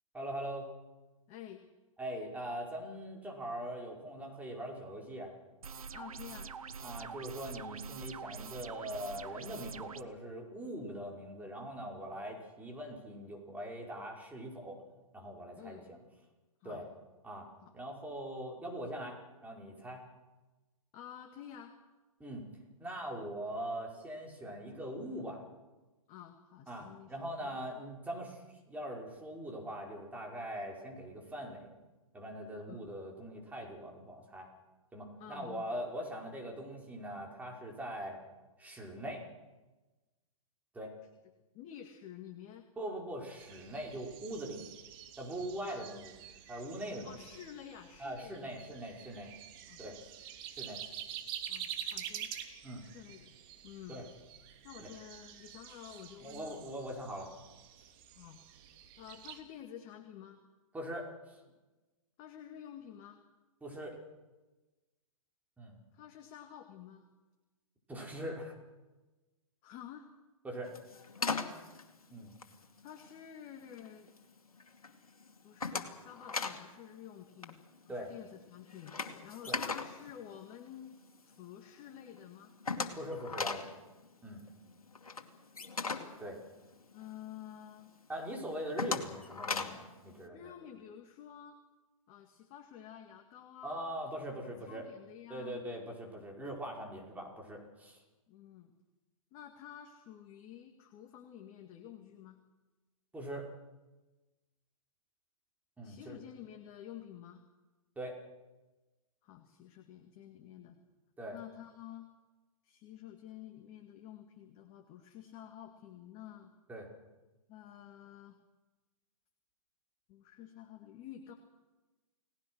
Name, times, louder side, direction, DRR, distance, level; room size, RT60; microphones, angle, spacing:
voice 1, 0.1-0.7 2.0-5.3 6.8-14.8 15.1-16.0 16.6-16.9 17.2-17.5 17.7-20.0 22.2-22.5 22.8-25.4 26.7-31.7 32.1-34.5 34.9-38.2 38.6-39.2 40.7-40.9 42.8-44.7 45.2-46.2 46.5-47.2 48.0-49.3 49.8-50.0 50.5-50.8 52.6-52.8 53.9-54.1 54.8-54.9 56.2-57.3 60.7-61.4 63.6-64.0 65.6-65.8 67.9-68.5 70.4-70.7 72.1-72.3 77.9-78.1 79.5-79.6 83.0-83.7 84.2-84.4 86.2-86.4 88.1-90.5 93.6-94.9 95.3-98.0 103.1-103.5 105.8-106.2 108.0-108.2 111.2-111.4 116.7-116.9, right 1 dB, 10° right, -1 dB, 5.5 m, -42 dB
voice 2, 1.3-1.6 5.9-6.5 15.6-15.8 16.6-16.8 17.6-17.7 20.9-21.7 26.1-27.1 27.4-27.6 32.7-32.8 35.2-35.7 41.5-42.7 47.0-48.4 49.7-49.8 51.5-52.3 52.8-53.3 53.6-54.0 54.6-56.6 58.1-58.4 59.0-60.4 62.2-63.2 65.9-67.1 69.6-70.1 72.8-74.1 75.4-79.0 79.2-82.5 86.9-87.9 90.3-91.6 92.1-93.9 94.4-95.6 98.3-98.7 99.3-102.4 105.8-107.4 109.2-110.8 111.3-112.1 112.6-116.5 117.5-118.4 120.1-121.3, left 10 dB, 35° left, 4 dB, 2.2 m, -50 dB
sound 1, 5.6-10.0, right 6 dB, 80° right, 1.3 m, -45 dB
sound 2, 43.4-59.4, right 10 dB, 40° right, 3.0 m, -47 dB
sound 3, 70.6-73.2 73.6-74.2 74.5-74.9 75.2-76.7 76.9-77.1 77.3-81.1 81.5-81.6 81.9-82.0 82.2-87.2 87.6-87.7 88.2-89.9, left 4 dB, 85° left, 2.5 m, -38 dB
30.0 x 18.5 x 6.4 m, 1.2 s
hypercardioid pair, 125°, 18 cm